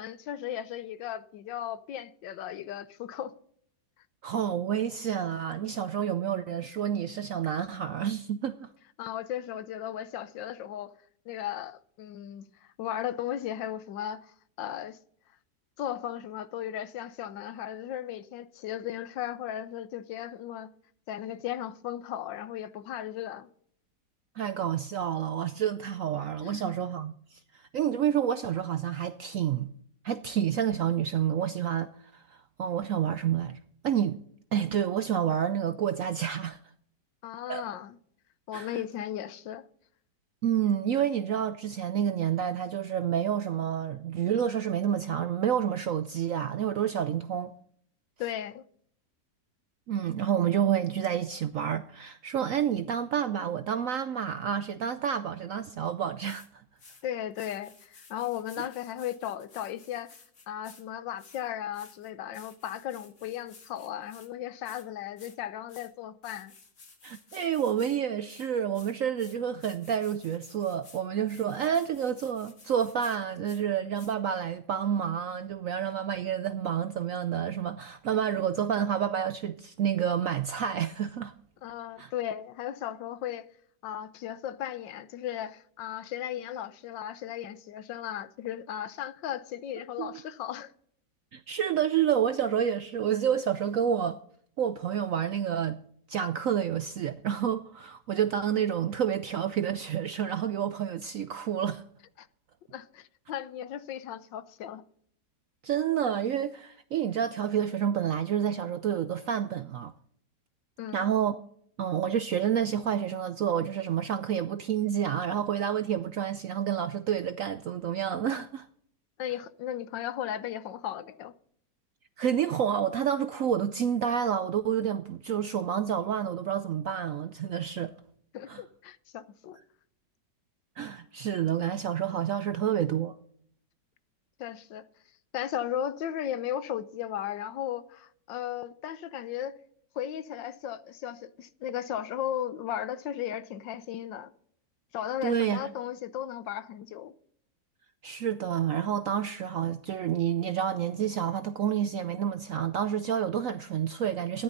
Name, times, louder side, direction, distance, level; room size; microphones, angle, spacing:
voice 1, 0.0-3.3 9.0-10.9 11.3-15.0 15.8-20.7 21.1-23.5 26.4-26.6 37.2-38.0 38.5-39.6 48.2-48.6 57.0-60.2 60.5-66.5 81.6-83.4 83.8-90.7 102.2-102.3 102.7-104.8 110.8-111.1 119.2-121.3 128.3-129.6 134.4-134.9 135.3-139.6 139.9-144.3 144.9-147.1, left 11 dB, 90° left, 1.5 m, -36 dB
voice 2, 4.2-8.7 24.4-29.7 30.0-33.6 33.8-34.2 34.5-36.6 37.5-37.6 38.5-38.8 40.4-47.5 49.9-56.6 58.6-58.7 67.0-81.3 82.0-82.1 90.0-90.2 91.3-94.2 94.6-95.8 96.1-101.8 105.6-109.9 110.9-111.4 111.8-118.7 122.2-127.9 128.5-128.6 130.8-133.2 145.2-145.6 148.0-154.4, right 9 dB, 70° right, 0.8 m, -29 dB
sound 1, 55.8-55.9 56.2-56.5 56.8-57.0 57.3-60.8 61.2-64.3 64.6-64.8 65.2-65.4 65.7-65.9 66.2-68.0 68.3-73.2 73.4-73.6 74.0-74.1, left 4 dB, 50° left, 2.2 m, -54 dB
14.0 x 11.0 x 4.0 m
omnidirectional pair, 1.9 m